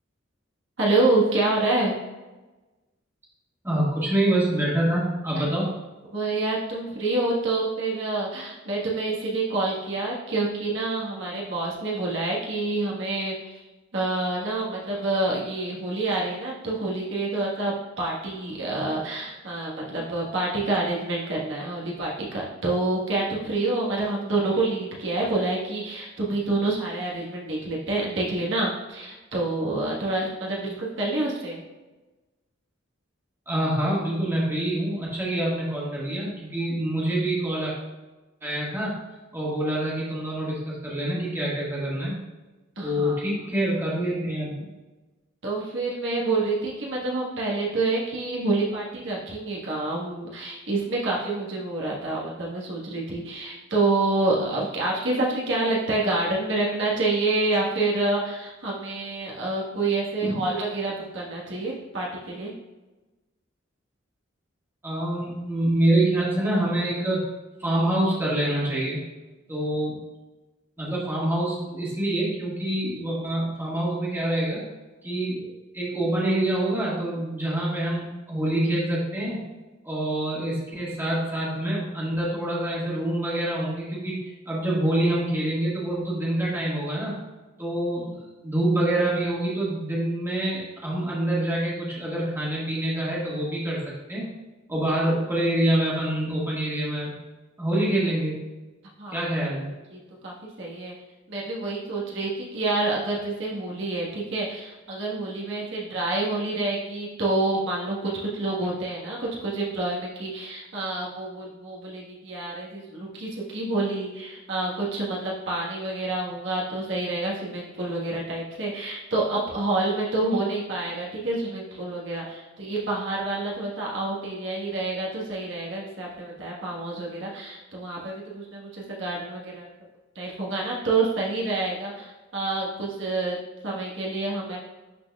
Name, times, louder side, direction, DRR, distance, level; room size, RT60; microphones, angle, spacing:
voice 1, 0.8-2.0 5.3-5.4 6.1-13.6 13.9-31.6 42.8-43.2 45.4-62.5 99.0-99.3 99.7-100.9 101.3-129.7 130.1-133.4 133.6-134.6, right 2 dB, 65° right, -4 dB, 1.5 m, -27 dB
voice 2, 3.6-5.7 33.5-37.7 38.4-38.9 39.3-42.2 42.8-44.6 60.2-60.5 64.8-67.3 67.6-69.0 69.5-70.0 70.8-74.6 75.0-79.4 79.8-87.1 87.6-93.8 94.1-94.3 94.7-97.1 97.6-98.3 99.1-99.7, right 1 dB, 10° right, -6 dB, 1.7 m, -26 dB
11.0 x 4.3 x 2.3 m, 1.2 s
head